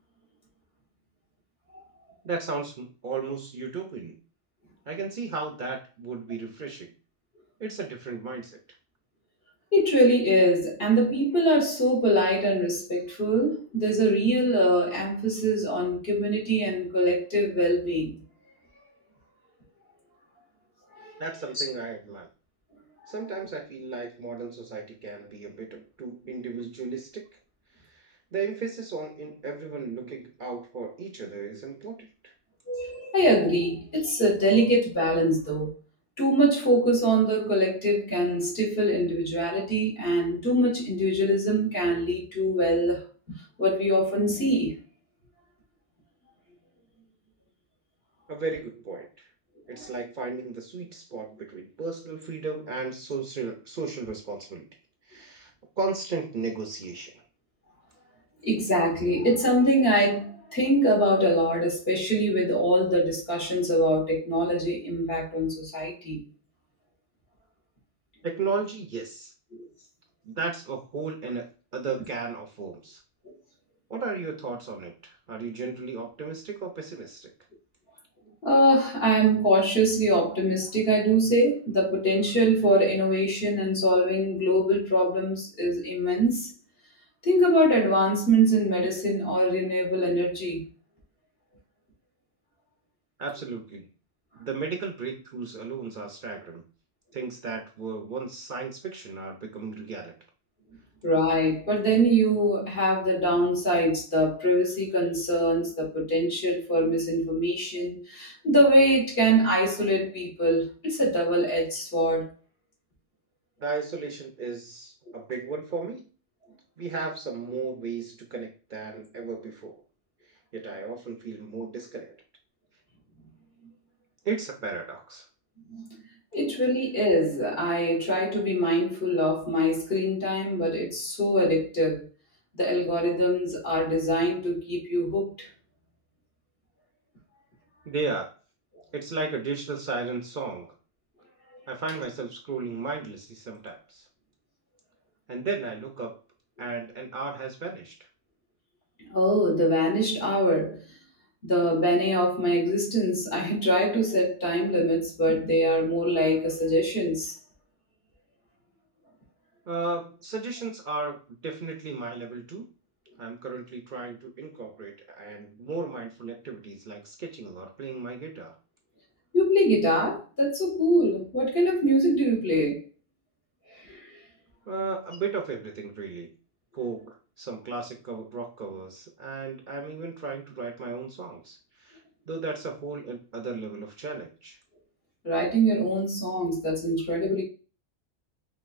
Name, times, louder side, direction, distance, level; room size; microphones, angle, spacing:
voice 1, 2.2-4.1 4.9-6.9 7.6-8.6 21.2-22.3 23.1-27.2 27.8-32.3 48.3-49.3 49.7-54.7 55.1-55.5 55.8-57.2 68.2-69.3 70.2-71.5 71.7-73.0 73.9-77.3 93.2-93.9 94.4-96.6 97.1-100.1 113.6-116.1 116.8-119.8 120.5-122.1 124.2-125.2 137.9-138.3 138.9-140.7 141.7-144.1 145.3-146.2 146.6-147.9 159.7-161.2 161.4-162.7 163.2-168.6 174.7-176.3 176.7-184.6, right 4 dB, 50° right, 0.8 m, -35 dB
voice 2, 9.7-18.2 21.0-21.2 32.7-35.7 36.2-44.8 49.7-49.9 58.4-66.2 69.5-69.7 78.4-86.5 87.2-90.7 101.0-112.3 125.7-125.9 126.3-132.1 132.5-135.5 141.5-141.7 149.1-150.8 151.4-157.3 169.3-172.8 173.9-174.1 185.2-187.4, right 1 dB, 60° left, 2.1 m, -23 dB
5.7 x 2.6 x 2.5 m
omnidirectional pair, 1.1 m